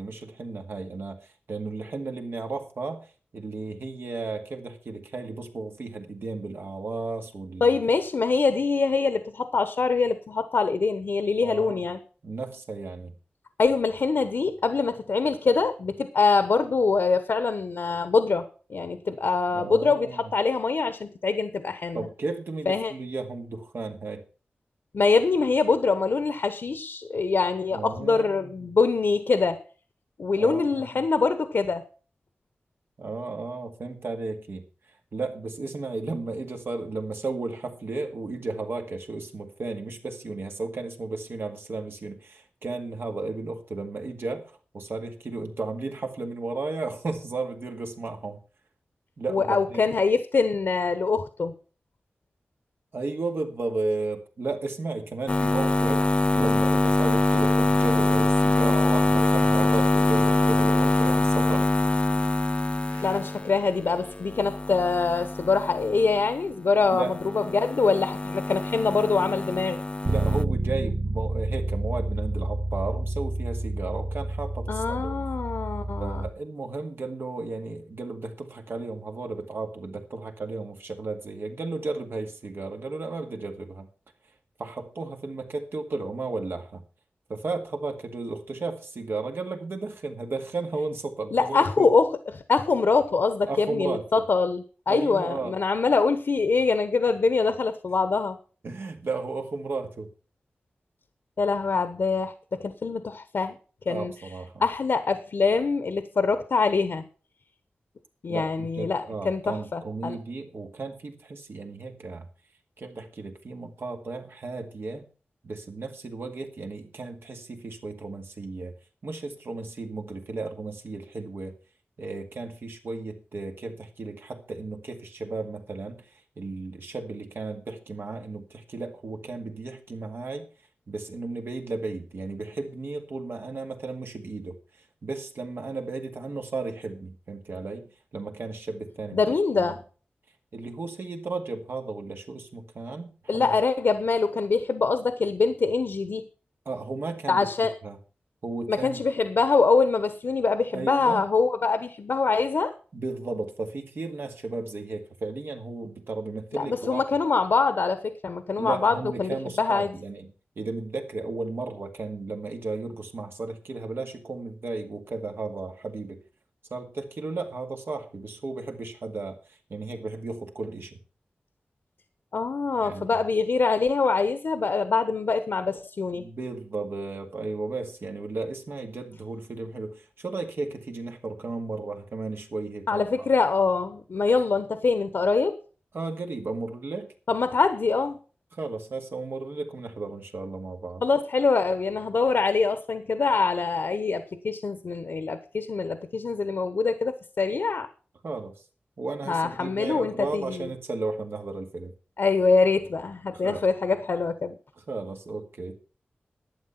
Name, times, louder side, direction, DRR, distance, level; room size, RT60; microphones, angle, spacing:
voice 1, 0.0-3.1 3.3-7.7 11.4-11.9 12.2-13.1 19.5-20.3 21.9-24.2 27.7-28.7 30.4-31.0 33.0-34.7 35.1-48.4 49.2-49.8 52.9-56.0 56.3-61.7 62.9-63.2 66.9-67.2 70.0-75.3 76.0-83.9 84.6-86.8 87.3-91.9 93.5-94.2 94.9-95.6 98.6-100.1 103.9-104.5 108.3-112.3 112.8-115.0 115.4-118.7 119.0-121.5 122.0-126.0 126.4-130.5 130.9-134.6 135.0-139.2 139.6-139.7 140.5-143.5 146.7-148.0 148.4-149.0 150.7-151.2 152.9-157.0 158.6-166.2 166.7-169.4 169.7-171.0 172.8-173.2 176.1-183.3 185.9-187.1 188.5-191.0 198.2-198.5 199.0-201.9 203.4-203.7 204.9-205.8, right 3 dB, 70° right, 4 dB, 2.1 m, -34 dB
voice 2, 7.6-12.0 13.6-22.1 22.7-22.9 24.9-29.6 30.2-31.9 49.3-51.5 63.0-69.8 74.7-76.3 91.3-98.4 101.4-103.5 103.9-104.1 104.6-107.0 108.2-110.2 139.1-139.8 143.3-146.2 147.3-147.7 148.7-152.7 156.5-159.9 172.3-176.2 182.9-185.5 187.3-188.2 191.0-197.9 199.3-200.7 202.2-204.6, left 4 dB, 70° left, 10 dB, 1.1 m, -24 dB
sound 1, 55.3-66.5 66.8-70.4, left 2 dB, 30° left, 0.5 m, -24 dB
Bass guitar, 70.0-76.3, right 2 dB, 40° right, 1.9 m, -29 dB
11.5 x 8.5 x 5.9 m, 0.38 s
wide cardioid pair, 65°, 4 cm